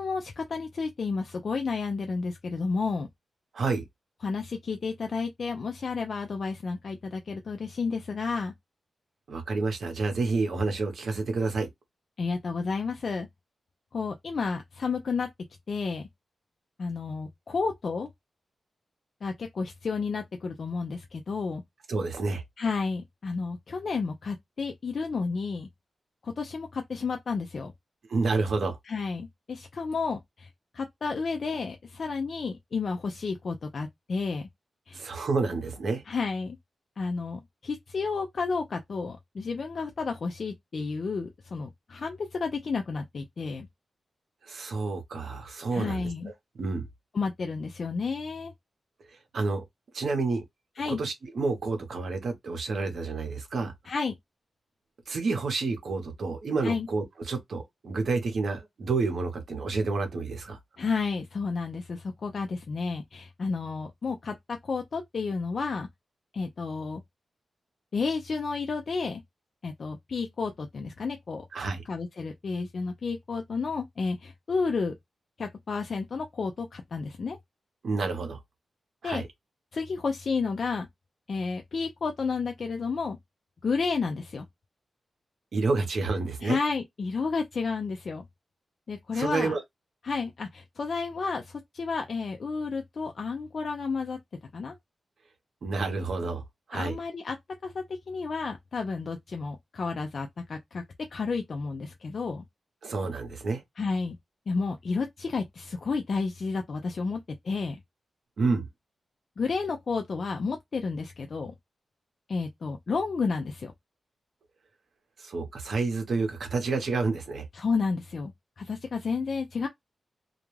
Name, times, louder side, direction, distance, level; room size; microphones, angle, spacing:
voice 1, 0.0-3.1 4.2-8.5 12.2-13.3 13.9-15.3 15.7-16.1 16.8-18.1 19.2-21.6 22.6-25.7 26.2-27.7 28.9-34.5 34.9-35.0 36.1-36.6 37.0-43.7 45.7-46.3 47.1-48.5 50.8-51.0 53.8-54.1 56.6-56.9 60.8-65.9 66.3-67.0 67.9-69.2 69.6-71.4 71.8-74.9 75.4-77.4 79.0-79.2 79.7-80.9 81.3-83.2 83.6-84.4 86.4-88.3 88.9-89.6 90.0-94.2 94.5-94.8 96.7-97.4 97.6-100.8 101.1-102.4 103.8-104.2 104.5-107.8 109.4-111.5 112.3-113.7 117.5-119.7, left 4 dB, 50° left, 0.3 m, -31 dB
voice 2, 9.3-11.7 21.9-22.4 28.1-28.8 34.9-36.0 44.5-46.1 46.6-46.9 49.3-49.6 49.9-50.4 50.9-53.7 55.1-60.6 71.5-71.8 77.8-78.4 79.0-79.2 85.5-86.6 89.1-89.6 95.6-96.4 96.7-96.9 102.8-103.6 108.4-108.7 115.2-117.4, right 3 dB, 65° right, 0.8 m, -29 dB
2.3 x 2.2 x 3.0 m
wide cardioid pair, 150°, 0 cm